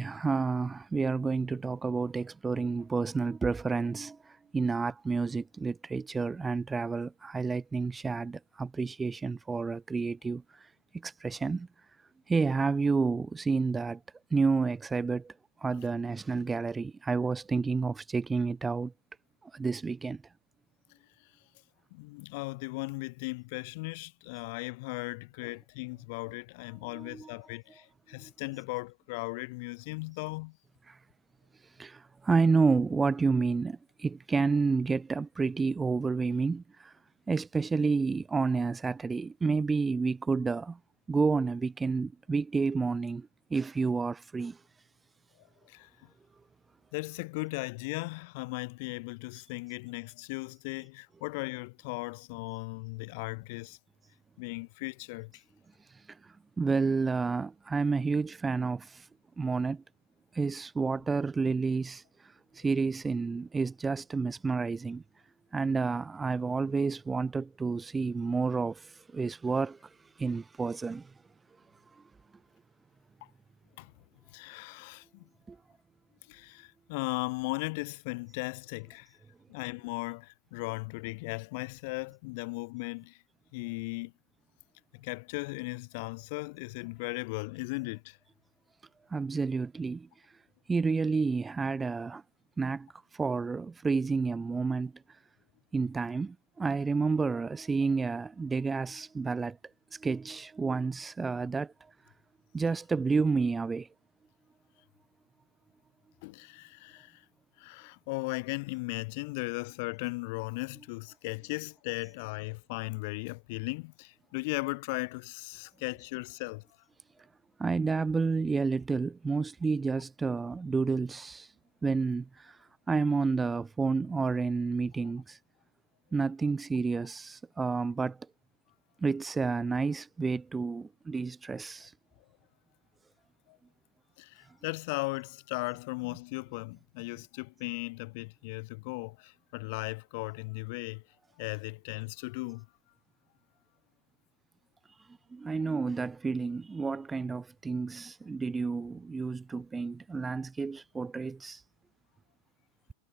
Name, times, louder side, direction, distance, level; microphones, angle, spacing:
voice 1, 0.0-4.2 4.5-10.4 11.0-11.7 12.3-14.0 14.3-15.3 15.6-18.9 19.5-20.2 26.9-27.3 31.8-36.9 37.3-40.8 41.1-44.6 56.6-59.0 59.4-59.8 60.3-62.0 62.6-65.0 65.5-68.8 69.1-69.8 70.2-71.0 75.5-75.6 89.1-90.1 90.7-92.2 92.6-92.9 93.2-94.9 95.7-99.6 100.0-101.7 102.5-103.9 117.6-121.5 121.8-122.5 122.9-125.4 126.1-128.2 129.0-131.9 145.3-151.6, right 4 dB, 15° right, 0.9 m, -30 dB
voice 2, 21.9-30.6 45.7-45.9 46.9-53.8 54.4-55.4 73.8-73.9 74.3-75.2 76.3-79.2 79.5-83.2 83.5-84.1 84.9-88.2 106.2-107.2 107.6-116.6 133.5-133.6 134.2-141.0 141.4-142.7, left 26 dB, 50° left, 6.5 m, -37 dB
figure-of-eight pair, 90°, 0 cm